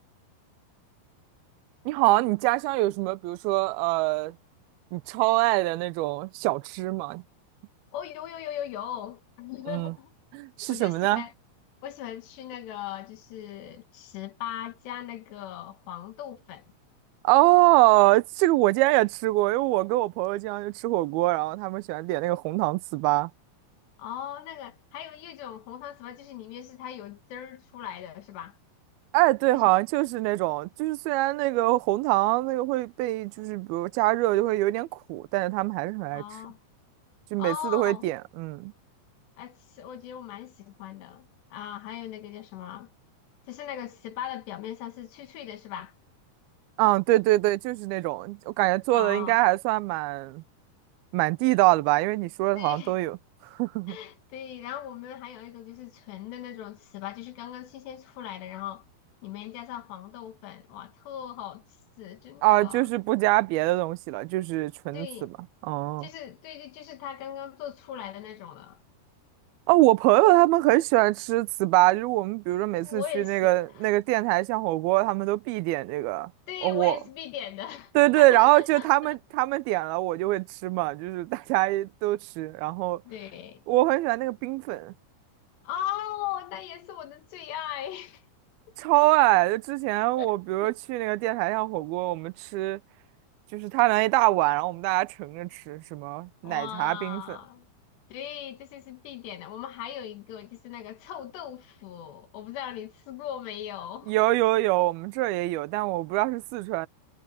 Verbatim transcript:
你好，你家乡有什么，比如说呃，你超爱的那种小吃吗？哦，有有有有有，嗯，是我什么呢？就喜欢，我喜欢吃那个就是糍粑加那个黄豆粉。哦，这个我今天也吃过，因为我跟我朋友经常去吃火锅，然后他们喜欢点那个红糖糍粑。哦，那个还有一种红糖糍粑，就是里面是它有汁儿出来的，是吧？哎，对，就是好像就是那种，就是虽然那个红糖那个会被就是比如加热就会有点苦，但是他们还是很爱吃，哦就每次都会哦，点。嗯，哎，其我觉得我蛮喜欢的啊。还有那个叫什么，就是那个糍粑的表面上是脆脆的，是吧？嗯，对对对，就是那种，我感觉做的应该哦，还算蛮蛮地道的吧，因为你说的好像都对 有。对，然后我们还有一种就是纯的那种糍粑，就是刚刚新鲜出来的，然后里面加上黄豆粉，哇，特好吃，真啊，就的。是不加别的东西了，就是纯糍对，粑。哦，就是对对，就是他刚刚做出来的那种的。哦，我朋友他们很喜欢吃糍粑，就是我们比如说每次我也是，去那个那个电台巷火锅，他们都必点这个。哦，对，我也是我，必点的。对对，然后就他们他们点了，我就会吃嘛，就是大家都吃。然后对，我很喜欢那个冰粉，哦，那也是我的最爱。超爱。就之前我比如说去那个电台巷火锅，我们吃就是他拿一大碗，然后我们大家盛着吃，什么奶茶冰粉。哇，对，这些是必点的。我们还有一个就是那个臭豆腐，我不知道你吃过没有？有有有，我们这儿也有，但我不知道是四川。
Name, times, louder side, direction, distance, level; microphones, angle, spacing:
voice 1, 1.9-4.3 4.9-7.2 9.7-9.9 10.3-11.2 17.2-23.3 29.1-36.2 37.3-38.7 46.8-50.4 51.1-53.2 53.6-54.0 62.4-65.3 65.6-66.1 69.7-76.3 76.6-77.0 78.0-83.0 83.7-84.9 88.8-92.8 93.5-97.4 104.1-106.9, right 19 dB, 75° right, 2.4 m, -24 dB
voice 2, 7.9-10.1 10.7-11.3 11.8-16.7 24.0-28.6 29.5-29.7 36.1-36.6 37.4-38.1 39.4-42.9 43.5-45.9 48.9-49.4 52.6-53.0 53.9-58.9 59.2-61.6 62.0-62.9 64.9-65.3 66.0-68.8 72.8-73.9 76.5-77.9 78.2-79.2 83.1-83.6 85.6-88.2 90.2-90.3 90.6-90.7 96.4-97.7 98.1-104.4, left 11 dB, 85° left, 4.1 m, -39 dB
omnidirectional pair, 4.8 m